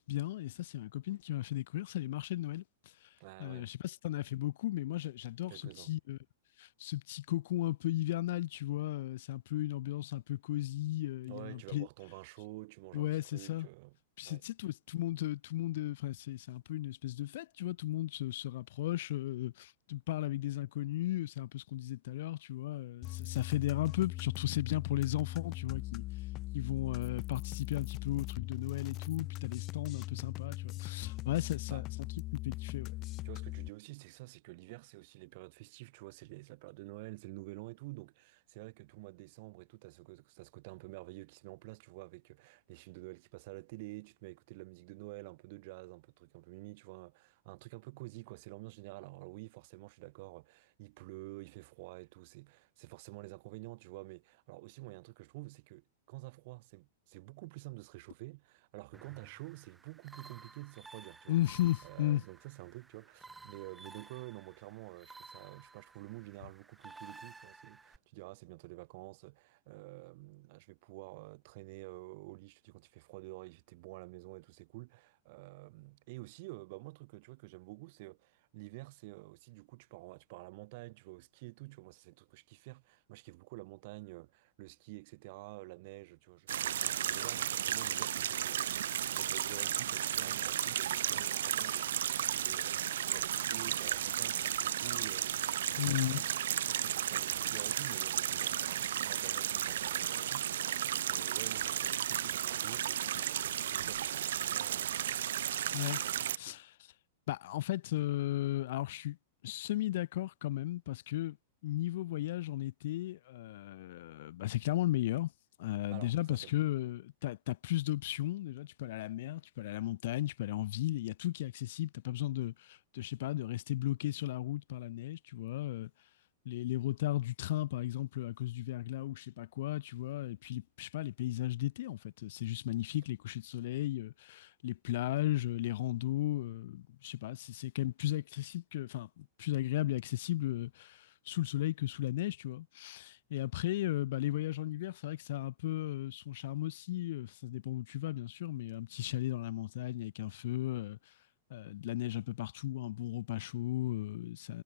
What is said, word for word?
bien, et ça, c'est ma copine qui m'a fait découvrir, c'est les marchés de Noël. Ah Euh, ouais, je sais pas si t'en as fait beaucoup, mais moi, j'a- j'adore ce quelques-uns. petit, euh, ce petit cocon un peu hivernal, tu vois. euh, c'est un peu une ambiance un peu cosy. euh, Il y a Ouais, un tu vas boire ton vin chaud, tu manges un petit Ouais, c'est truc. ça. euh, Puis c'est, Ouais, tu sais, tout, tout le monde, euh, tout le monde, euh, enfin, c'est, c'est un peu une espèce de fête, tu vois. Tout le monde se, se rapproche, euh, te parle avec des inconnus. C'est un peu ce qu'on disait tout à l'heure, tu vois. euh, ça, ça fédère un peu. Puis surtout, c'est bien pour les enfants, tu vois, qui, qui vont euh, participer un petit peu au truc de Noël et tout. Puis t'as des stands un peu sympas, tu vois. Ouais, ça, ça, bah, c'est un truc qui me fait kiffer, ouais. tu vois ce que tu dis aussi, c'est ça, c'est que l'hiver, c'est aussi les périodes festives, tu vois, c'est les- c'est la période de Noël, c'est le Nouvel An et tout. Donc, c'est vrai que tout le mois de décembre et tout, t'as ce, co- t'as ce côté un peu merveilleux qui se met en place, tu vois, avec euh, les films de Noël qui passent à la télé, tu te mets à écouter de la musique de Noël, un peu de jazz, un peu de trucs un peu mimi, tu vois, un, un truc un peu cosy, quoi, c'est l'ambiance générale. Alors, oui, forcément, je suis d'accord, il pleut, il fait froid et tout, c'est c'est forcément les inconvénients, tu vois, mais alors aussi, moi, il y a un truc que je trouve, c'est que quand t'as froid, c'est c'est beaucoup plus simple de se réchauffer, alors que quand t'as chaud, c'est beaucoup plus compliqué de se refroidir, tu vois. Euh, donc ça, c'est un truc, tu vois. Mais, euh, mais donc, ouais, ouais, non, moi, clairement, euh, je trouve ça, je sais pas, je trouve le mood général beaucoup plus cool et tout, tu vois. c'est- Tu diras, c'est bientôt les vacances, euh, je vais pouvoir euh, traîner euh, au lit, je te dis, quand il fait froid dehors, il fait bon à la maison et tout, c'est cool. Euh, et aussi, euh, bah, moi, un truc, que, tu vois, que j'aime beaucoup, c'est euh, l'hiver, c'est euh, aussi, du coup, tu pars, en- tu pars à la montagne, tu vas au ski et tout, tu vois, moi, ça, c'est le truc que je kiffe faire. Moi, je kiffe beaucoup la montagne, euh, le ski, et cetera, euh, la neige, tu vois, je, je kiffe ces choses-là, donc forcément, l'hiver, c'est cool, tu vois. Donc, euh, je dirais aussi que l'hiver, il y a plus d'habitude, notamment, c'est euh, tu vas aller skier, tu vas à la montagne, c'est trop cool. euh, euh, Après, je pense que faire le ski à tout, mais bon, on va faire un petit peu d'internet, on va faire un et tout. Mais ouais, non, ça c'est un truc que j'aime beaucoup et que, que je kiffe déjà, quoi. Forcément, euh, Ouais. dis-moi tout. Bah, en fait, euh, alors je suis semi-d'accord quand même, parce que niveau voyage en été, euh, bah, c'est clairement le meilleur. Euh, Alors, déjà ça parce c'est vrai. que tu as plus d'options. Déjà, tu peux aller à la mer, tu peux aller à la montagne, tu peux aller en ville. Il y a tout qui est accessible. T'as pas besoin de, de, je sais pas, de rester bloqué sur la route par la neige, tu vois. Euh, les, les retards du train, par exemple, à cause du verglas ou je sais pas quoi, tu vois. Et puis, je sais pas, les paysages d'été, en fait. C'est juste magnifique, les couchers de soleil, euh, les plages, euh, les randos. Euh, je sais pas, c'est c'est quand même plus accessible que, enfin, plus agréable et accessible euh, sous le soleil que sous la neige, tu vois. Et après, euh, bah, les voyages en hiver, c'est vrai que ça a un peu euh, son charme aussi. Euh, ça dépend où tu vas, bien sûr, mais un petit chalet dans la montagne avec un feu, euh, euh, de la neige un peu partout, un bon repas chaud, euh, ça,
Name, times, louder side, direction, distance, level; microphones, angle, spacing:
voice 1, 0.0-2.6 3.0-3.1 3.4-6.2 6.6-11.9 12.9-13.7 14.2-26.0 26.5-32.1 32.3-33.0 61.3-62.2 95.8-96.2 105.7-106.0 106.4-106.7 107.3-109.2 109.4-111.4 111.6-115.3 115.6-125.9 126.5-151.1 151.5-154.6, left 15 dB, 60° left, 0.5 m, -35 dB
voice 2, 3.2-3.7 5.5-5.9 11.3-14.0 14.3-14.4 31.7-31.8 33.2-61.4 61.8-104.9 106.0-106.6 115.9-116.6, right 23 dB, 50° right, 3.9 m, -49 dB
sound 1, 23.0-33.7, left 18 dB, 35° left, 1.1 m, -40 dB
sound 2, 58.9-68.0, right 3 dB, 10° right, 6.8 m, -55 dB
sound 3, 86.5-106.4, right 10 dB, 80° right, 1.4 m, -34 dB
supercardioid pair, 150°, 0 cm